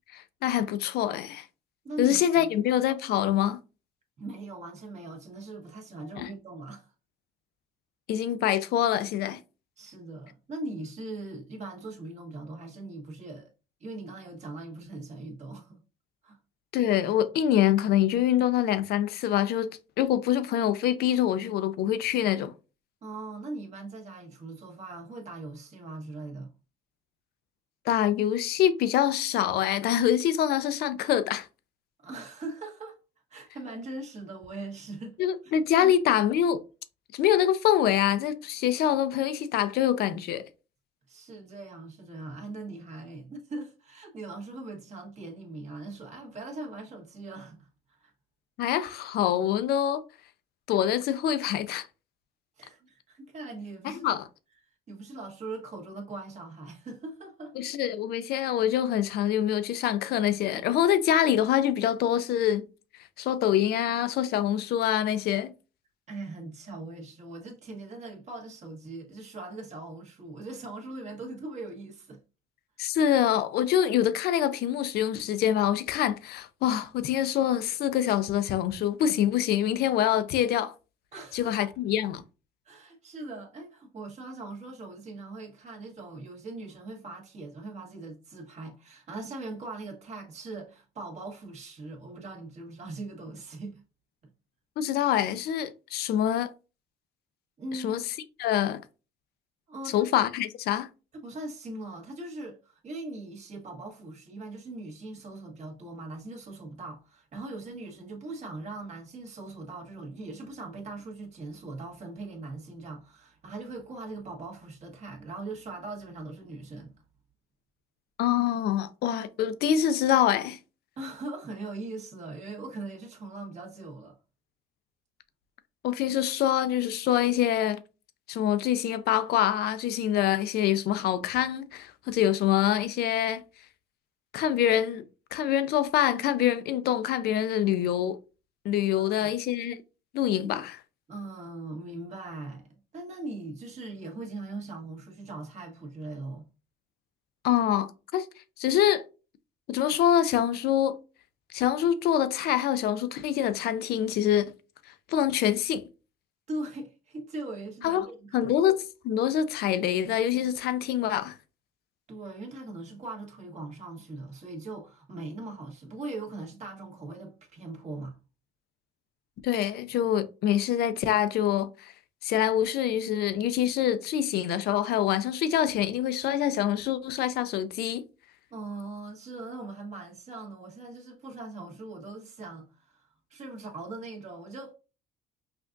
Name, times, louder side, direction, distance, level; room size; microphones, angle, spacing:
voice 1, 0.1-1.4 2.0-3.6 6.2-6.3 8.1-9.4 16.7-22.5 27.9-31.5 35.2-36.6 37.1-40.4 48.6-50.0 50.7-51.9 54.0-54.3 57.6-62.6 63.2-65.5 72.8-80.7 81.3-82.2 94.8-96.5 97.7-98.0 98.4-98.8 99.9-100.9 118.2-120.6 125.8-127.8 128.3-133.4 134.3-135.0 135.3-138.2 138.6-139.8 140.1-140.8 147.4-148.3 148.6-149.0 149.7-151.0 151.5-154.5 155.1-155.8 157.8-158.1 158.3-158.8 159.0-161.4 169.4-171.9 172.2-178.0, left 11 dB, 70° left, 0.5 m, -25 dB
voice 2, 1.8-2.5 4.2-6.9 9.8-13.5 13.8-15.8 16.2-16.4 23.0-26.5 32.0-33.0 33.3-35.2 35.4-35.9 41.1-48.1 52.6-54.0 54.9-57.6 66.1-72.2 81.1-81.8 82.6-93.8 97.6-98.0 99.7-100.1 101.1-116.9 121.0-124.1 139.0-139.3 141.1-142.6 142.9-146.5 156.5-158.5 162.1-168.2 178.5-184.7, right 2 dB, 40° right, 1.4 m, -40 dB
5.8 x 2.5 x 2.6 m
cardioid pair, 110°, 17 cm